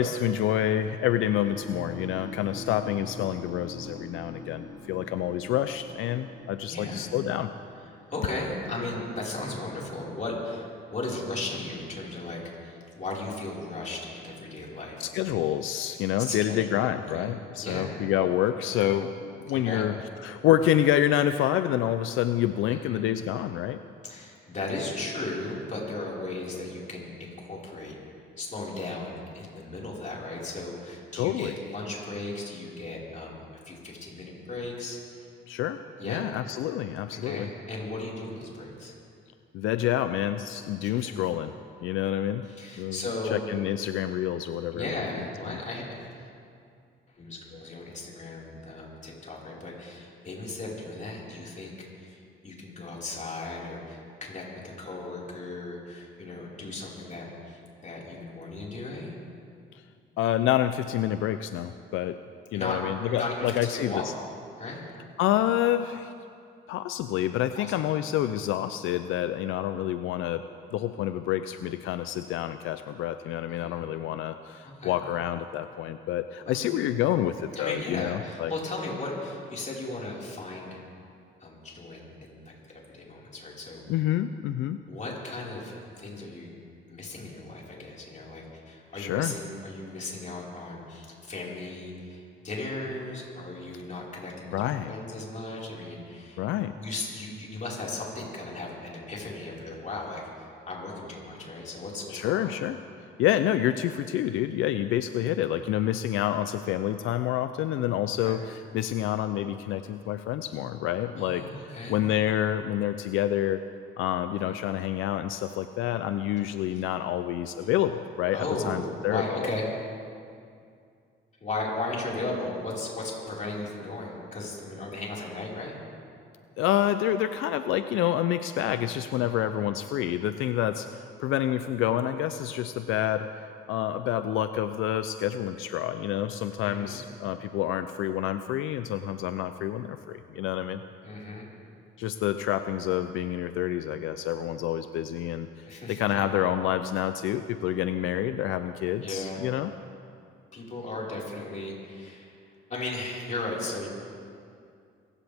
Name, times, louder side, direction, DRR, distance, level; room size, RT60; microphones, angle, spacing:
voice 1, 0.0-7.5 15.0-20.0 20.2-23.8 31.2-31.5 35.5-37.5 39.5-41.5 41.8-42.4 42.8-43.0 43.2-44.9 45.5-45.6 60.2-62.2 62.5-63.9 65.2-66.1 66.7-70.4 70.7-78.5 83.9-84.8 88.9-89.3 94.5-94.9 96.4-96.7 102.1-102.8 103.2-113.6 114.0-119.4 126.6-140.8 142.0-149.7, left 12 dB, 85° left, 10 dB, 0.5 m, -28 dB
sound 1, 0.6-10.6, left 2 dB, 20° left, 1.2 m, -44 dB
voice 2, 6.7-7.1 7.8-15.4 16.2-17.4 17.6-18.3 19.5-19.8 22.7-23.0 24.0-28.0 28.4-35.3 36.0-36.2 37.1-38.9 40.8-41.3 42.4-43.4 44.7-46.3 47.1-59.2 62.5-64.1 64.6-64.8 67.5-68.0 73.5-73.8 74.6-75.0 76.4-76.8 77.5-80.9 81.4-84.0 84.9-86.5 86.9-94.5 94.9-96.4 96.7-102.5 108.2-108.4 111.2-112.0 113.1-113.2 114.3-114.5 116.7-116.8 117.6-117.7 118.3-119.6 121.4-125.8 129.2-129.4 136.6-137.0 141.0-141.5 145.6-146.2 149.0-149.5 150.5-152.4 152.7-153.9, left 2 dB, 40° left, -4 dB, 5.0 m, -36 dB
24.5 x 16.0 x 3.5 m, 2.4 s
cardioid pair, 90°, 20 cm